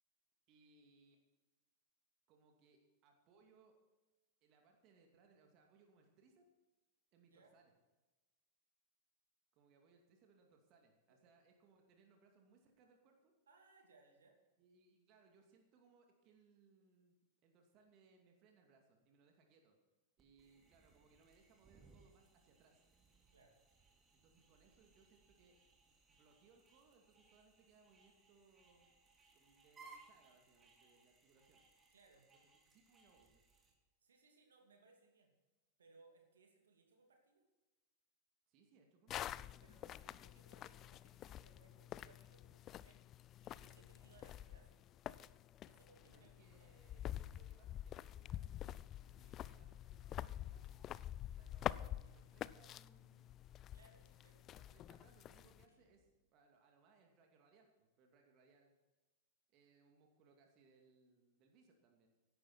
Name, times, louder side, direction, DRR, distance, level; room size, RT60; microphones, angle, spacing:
voice 1, 0.5-1.2 2.3-3.7 4.4-6.5 7.1-7.7 9.5-13.3 14.6-17.2 17.4-19.8 20.2-22.8 24.1-25.6 25.9-28.9 29.3-31.6 32.7-33.3 38.5-39.4 46.0-48.7 49.1-50.8 51.2-53.3 54.5-58.7 59.5-62.1, right 4 dB, 40° right, 2 dB, 2.4 m, -70 dB
voice 2, 13.5-14.3 23.3-23.6 31.9-32.3 34.0-35.3 35.8-37.4 39.6-43.0 43.4-44.8 45.6-46.7 53.7-54.8, right 3 dB, 65° right, 3 dB, 2.7 m, -68 dB
sound 1, 20.2-33.7, right 4 dB, 20° right, 3.0 m, -67 dB
sound 2, 39.1-55.6, left 12 dB, 30° left, 0.4 m, -48 dB
sound 3, 46.7-56.3, left 3 dB, 70° left, 3.4 m, -79 dB
16.5 x 11.5 x 4.4 m, 1.1 s
figure-of-eight pair, 90°, 0 cm